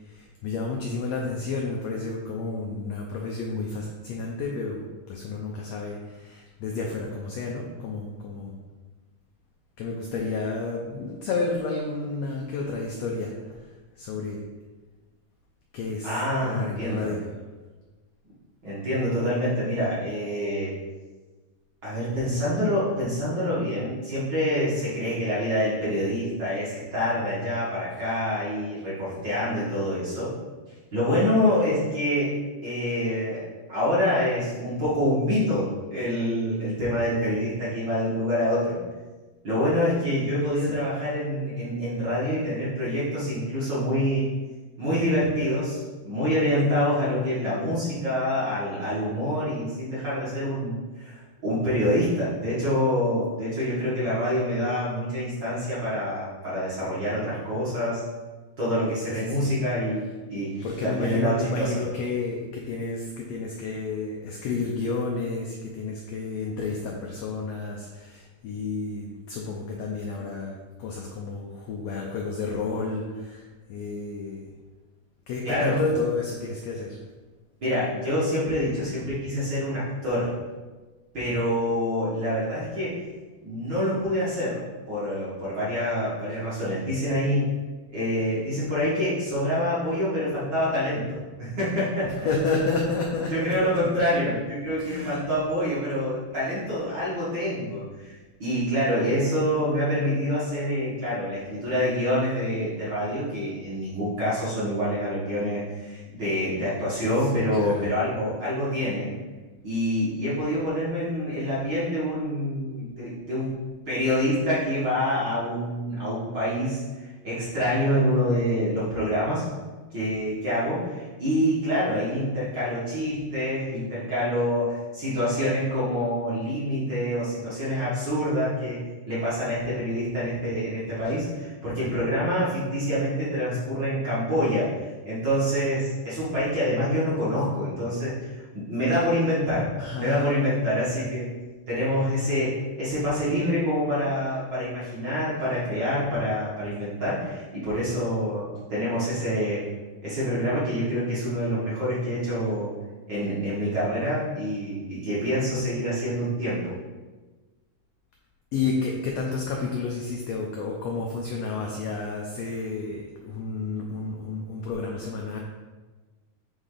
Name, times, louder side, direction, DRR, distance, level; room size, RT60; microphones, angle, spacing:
voice 1, 0.1-8.5 9.8-13.3 14.0-14.4 15.7-16.1 16.4-17.3 59.4-59.5 60.6-70.5 70.8-73.4 73.7-74.5 75.3-77.0 92.2-93.5 94.8-95.2 107.3-107.9 139.8-140.3 158.5-165.4, left 3 dB, 80° left, 0 dB, 1.5 m, -30 dB
voice 2, 16.0-17.1 18.6-20.7 21.8-30.3 30.9-33.4 33.7-38.8 39.4-44.2 44.8-58.0 58.6-61.8 75.4-75.8 77.6-80.3 81.1-83.0 83.4-87.6 87.9-92.1 93.3-109.1 109.6-113.5 113.9-119.5 119.9-128.8 129.1-134.7 135.0-139.7 140.0-141.3 141.7-149.6 150.0-152.7 153.1-156.7, equal, 45° right, -9 dB, 1.7 m, -26 dB
8.2 x 3.6 x 3.8 m, 1.3 s
omnidirectional pair, 3.8 m